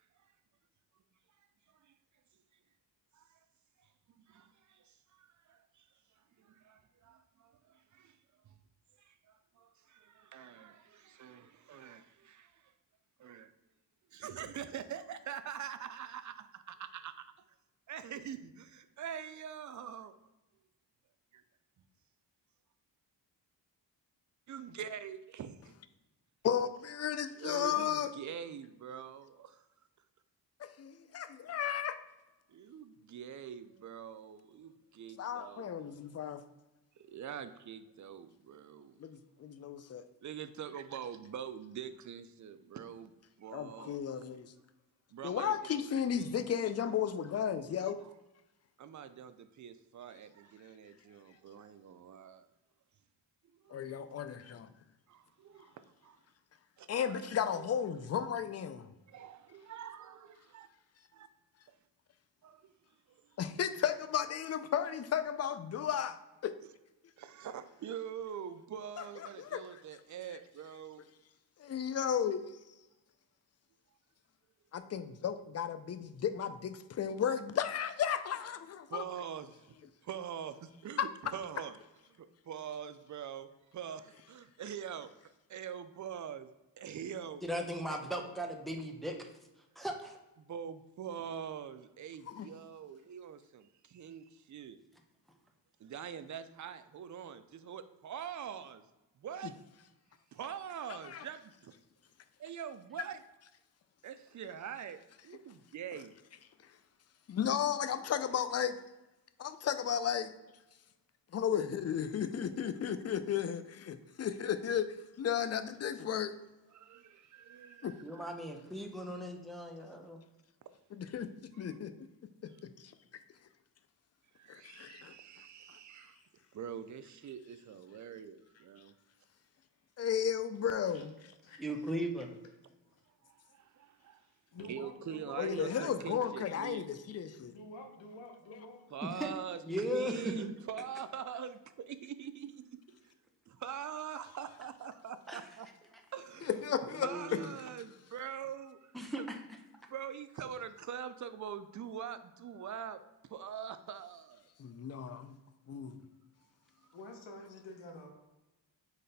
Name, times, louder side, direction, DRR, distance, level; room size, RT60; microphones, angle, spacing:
voice 1, 4.2-5.9 6.4-8.2 8.5-8.6 9.0-12.7 13.2-13.5 14.1-17.3 17.9-20.1 21.3-21.4 24.5-25.7 27.4-29.6 32.5-35.7 37.0-39.0 40.2-43.1 43.4-44.0 45.1-45.9 46.1-46.3 48.0-48.1 48.8-52.5 53.6-54.4 55.1-56.2 56.8-57.2 57.6-57.7 59.1-60.7 61.1-61.3 62.4-62.7 67.2-71.0 78.9-79.6 80.0-81.8 82.2-85.1 85.5-86.5 86.8-87.4 87.9-88.0 90.4-94.8 95.8-98.8 99.2-99.5 100.3-101.7 102.4-103.2 104.0-106.1 112.5-112.6 114.0-114.1 116.7-118.0 121.5-121.8 122.5-122.6 124.3-128.9 133.2-134.2 134.6-136.9 138.9-141.6 142.0-142.8 143.5-145.7 146.1-146.5 147.0-148.9 149.9-154.4, right 8 dB, 45° right, 12 dB, 0.4 m, -44 dB
voice 2, 26.4-28.1 30.6-32.0 35.2-36.4 39.0-40.0 43.5-44.5 45.2-48.0 53.7-54.7 56.9-58.9 63.4-66.1 66.4-66.5 69.0-69.6 71.6-72.4 74.7-79.0 81.0-81.1 92.3-92.5 101.0-101.2 107.3-108.7 109.4-110.3 111.3-116.3 117.8-118.0 121.0-121.9 122.4-122.5 122.8-122.9 124.5-125.1 130.0-131.1 135.4-137.5 138.5-138.6 146.5-147.1 154.6-155.4 155.7-156.0, left 8 dB, 35° left, 11 dB, 0.4 m, -34 dB
voice 3, 87.4-89.3 89.8-90.2 118.0-120.2 131.6-132.3 139.0-139.3 139.6-140.5 145.3-145.4 146.9-147.5 148.9-149.4, equal, ahead, 2 dB, 0.7 m, -37 dB
voice 4, 134.5-135.9 137.5-138.8 156.9-158.1, left 1 dB, 85° left, 3 dB, 1.0 m, -49 dB
4.1 x 3.2 x 4.0 m, 1.0 s
cardioid pair, 70°, 44 cm